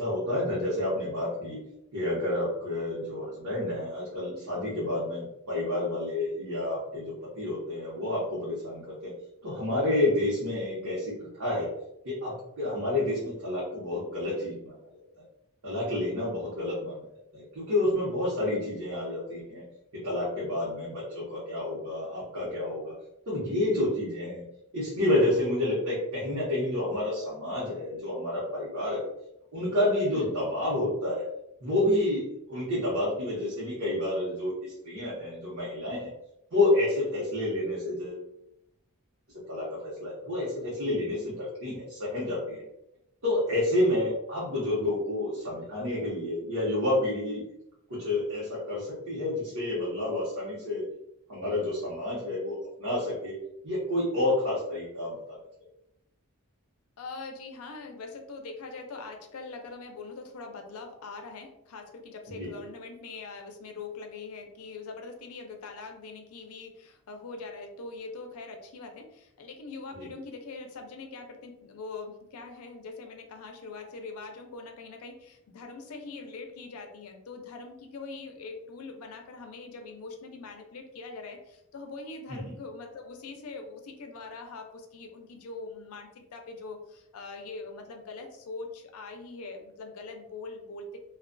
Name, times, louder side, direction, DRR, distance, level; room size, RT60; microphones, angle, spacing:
voice 1, 0.0-1.6 1.9-9.1 9.4-11.7 12.0-14.7 15.6-17.1 17.3-19.6 19.9-22.9 23.3-24.4 24.7-29.1 29.5-31.2 31.6-34.5 34.8-36.1 36.5-38.2 39.5-42.6 43.2-47.4 47.9-50.8 51.3-53.3 53.6-55.4 62.3-62.5 69.9-70.1 82.3-82.4, left 1 dB, 70° right, -9 dB, 0.9 m, -29 dB
voice 2, 57.0-91.0, left 3 dB, 80° left, 4 dB, 0.5 m, -42 dB
2.3 x 2.2 x 2.5 m, 0.82 s
head